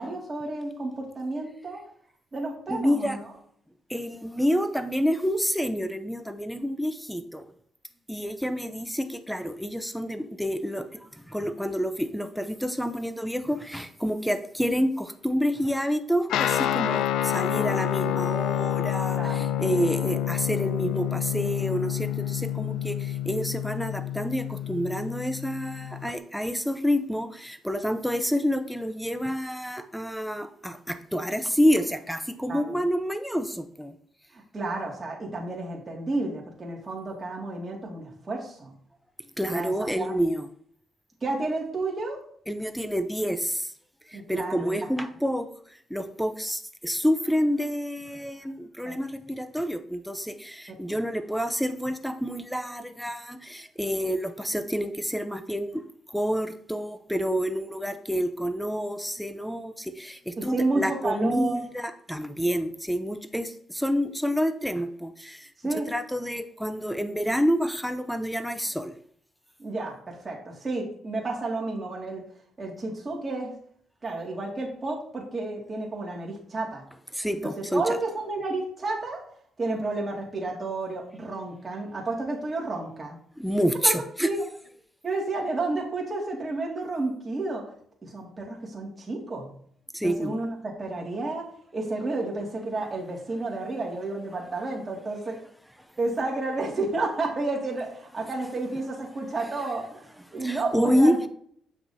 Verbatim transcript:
sobre el comportamiento de los perros. Mira, ¿no? El mío también es un senior, el mío también es un viejito. Y ella me dice que, claro, ellos son de... de lo, cuando los, los perritos se van poniendo viejos, como que adquieren costumbres y hábitos, así como salir a la misma hora, eh, hacer el mismo paseo, ¿no es cierto? Entonces como que ellos se van adaptando y acostumbrando a, esa, a, a esos ritmos, por lo tanto eso es lo que los lleva a, a actuar así, o sea, casi como claro. humanos mañosos, pues. Claro, o sea, y también es entendible, porque en el fondo cada movimiento es un esfuerzo. Claro, el mío. ¿Qué edad tiene el tuyo? El mío tiene diez, pero claro, como es un P O C, los P O C sufren de problemas respiratorios, entonces yo no le puedo hacer vueltas muy largas, eh, los paseos tienen que ser más bien cortos, pero en un lugar que él conoce, ¿no? Si, esto, sí, la comida calor. También, sí, hay mucho, es, son, son los extremos, po. Sí. Yo trato de, cuando en verano, bajarlo cuando ya no hay sol. Ya, perfecto, sí, me pasa lo mismo con el, el Shih Tzu, que es, claro, igual que el P O C, porque tiene como la nariz chata. Sí, entonces todos los que son de nariz chata tienen problemas respiratorios, roncan, apuesto que el tuyo ronca. Mucho. Yo decía, ¿de dónde escucha ese tremendo ronquido? Y son perros que son chicos. Sí. Entonces uno no esperaría ese ruido. Yo pensé que era el vecino de arriba, yo vivo en un departamento, entonces pensaba que era el vecino de arriba, acá en este edificio se escucha todo. Y no, oye,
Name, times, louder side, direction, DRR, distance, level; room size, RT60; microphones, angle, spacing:
voice 1, 0.0-1.8 2.3-3.2 19.1-19.5 32.5-32.8 34.3-38.7 39.5-40.1 41.2-42.2 44.1-44.8 48.8-49.0 50.7-51.0 60.4-61.6 65.6-65.9 69.6-72.2 72.6-73.5 74.0-76.8 77.6-79.2 79.6-83.1 83.8-83.9 84.2-84.5 85.0-87.7 88.0-89.5 90.0-95.4 96.0-101.3, right 2 dB, 30° right, -2 dB, 2.2 m, -31 dB
voice 2, 2.7-3.2 3.9-7.4 8.1-10.9 11.3-33.9 39.4-40.5 42.5-43.7 44.3-45.5 45.9-55.8 56.1-68.9 77.1-77.8 83.4-84.3 89.9-90.4 100.4-101.2, equal, ahead, 10 dB, 0.6 m, -28 dB
Guitar, 16.3-26.1, left 11 dB, 80° left, 0.3 m, -28 dB
7.4 x 5.8 x 2.7 m, 0.62 s
cardioid pair, 90°, 0 cm